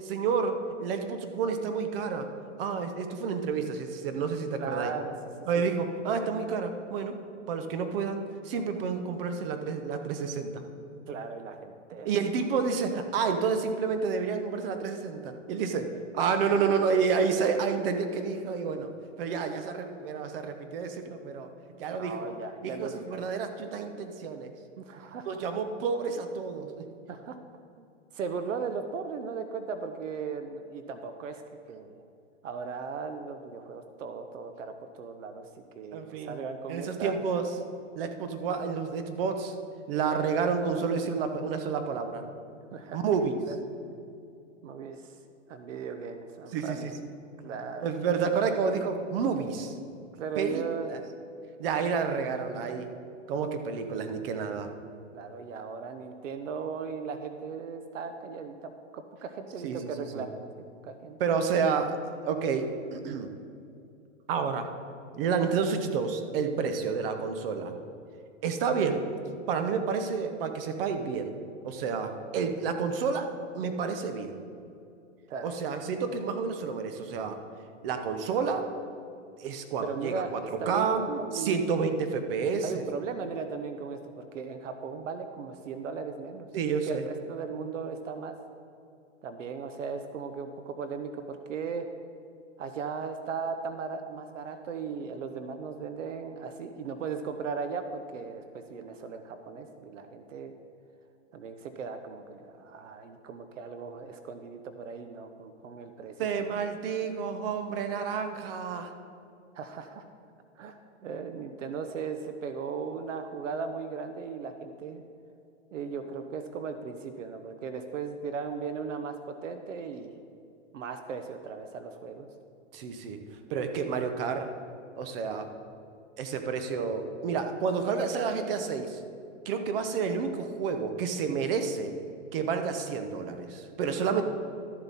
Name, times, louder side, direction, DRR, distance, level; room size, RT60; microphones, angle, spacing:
voice 1, 0.0-2.3 2.6-4.9 5.5-7.2 7.5-10.6 12.0-18.9 19.2-21.5 21.8-22.3 22.6-24.5 25.3-26.8 35.9-36.4 36.7-37.4 38.0-39.5 39.9-42.2 42.9-43.4 46.5-46.9 47.8-49.7 50.4-50.6 50.9-51.0 51.6-52.9 53.3-54.7 59.6-60.2 61.2-62.0 62.2-63.3 64.3-64.7 65.2-67.8 68.4-69.1 69.5-71.3 71.6-73.3 73.5-74.4 75.4-77.4 77.8-78.6 79.4-81.0 81.3-82.8 86.5-87.0 106.2-108.9 122.7-123.2 123.5-124.5 125.0-125.5 126.2-129.0 129.4-131.9 132.3-134.2, right 5 dB, 45° right, 7 dB, 1.0 m, -30 dB
voice 2, 4.6-5.1 5.4-5.6 11.1-12.1 21.7-23.3 24.8-25.4 27.1-27.4 27.8-27.9 28.1-31.4 31.7-32.0 32.4-35.5 35.8-37.2 42.7-43.0 43.5-43.6 44.6-45.2 45.5-47.0 47.4-47.9 50.2-50.9 55.1-60.4 60.8-61.2 75.3-75.5 79.8-80.3 80.6-81.7 82.6-86.5 86.9-88.4 89.2-91.8 92.6-100.5 101.3-106.3 109.5-110.1 110.6-115.0 115.7-120.1 120.7-122.3, right 5 dB, 75° right, 8 dB, 0.8 m, -37 dB
12.0 x 7.1 x 4.2 m, 2.5 s
hypercardioid pair, 135°, 38 cm